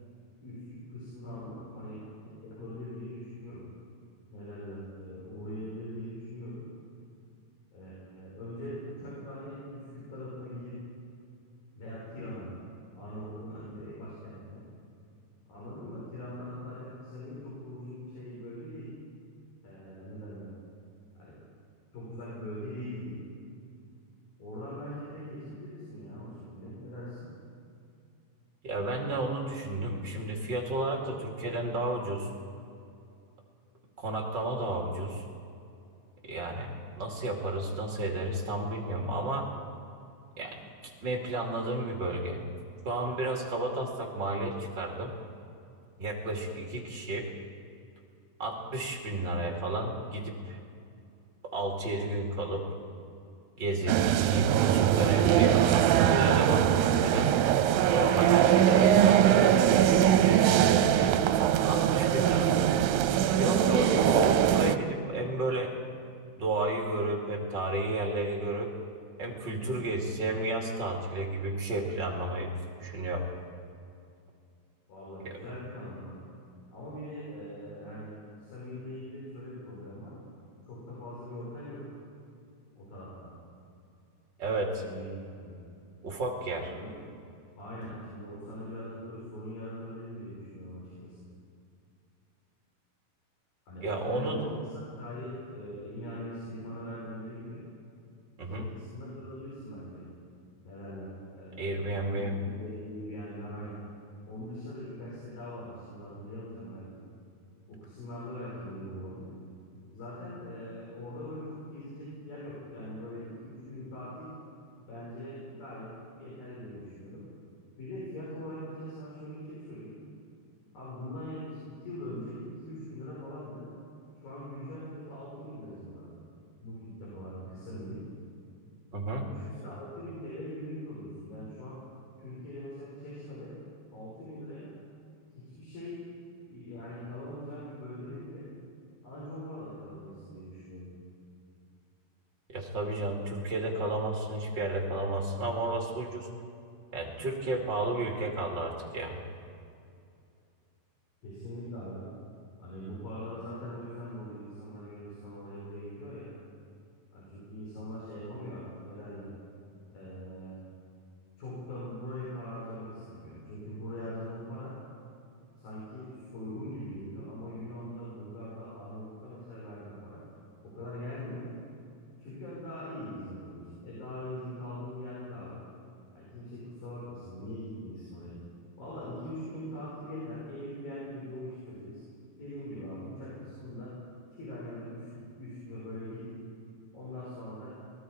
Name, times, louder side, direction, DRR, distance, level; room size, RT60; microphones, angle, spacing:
voice 1, 0.4-2.0 2.4-3.6 4.3-6.7 7.7-10.8 11.8-12.5 12.9-14.6 15.5-18.9 19.6-20.5 21.2-21.4 21.9-23.2 24.4-27.3 74.9-76.2 76.7-80.1 80.7-81.8 82.8-83.3 84.8-85.1 85.4-85.6 86.6-86.9 87.6-91.2 93.7-94.7 95.0-97.6 98.4-100.0 100.6-103.8 104.3-107.0 107.7-109.3 109.9-114.3 114.9-115.9 116.2-117.2 117.8-119.9 120.7-123.6 124.2-126.1 126.6-128.0 129.1-131.8 132.2-133.5 133.9-134.7 135.4-136.0 136.5-138.4 139.0-140.9 151.2-152.1 152.6-156.3 157.1-159.3 159.9-160.6 161.4-164.7 165.6-170.2 170.6-171.5 172.2-175.7 176.2-178.4 178.8-182.0 182.4-183.9 184.3-186.4 186.9-187.8, left 1 dB, 85° left, -7 dB, 7.2 m, -42 dB
voice 2, 28.6-32.3 34.0-35.2 36.2-39.5 40.4-42.4 42.8-45.1 46.0-47.3 48.4-50.6 51.4-52.7 53.6-57.4 57.9-61.2 61.6-62.6 63.4-65.7 66.4-68.7 69.2-72.5 72.8-73.3 75.2-75.4 84.4-84.8 86.0-86.7 93.8-94.4 98.4-98.6 101.6-102.3 128.9-129.2 142.5-146.3 146.9-149.2, right 2 dB, 35° right, 1 dB, 2.8 m, -32 dB
sound 1, 53.9-64.8, right 10 dB, 85° right, 2.4 m, -22 dB
27.0 x 20.0 x 5.1 m, 2.5 s
omnidirectional pair, 4.0 m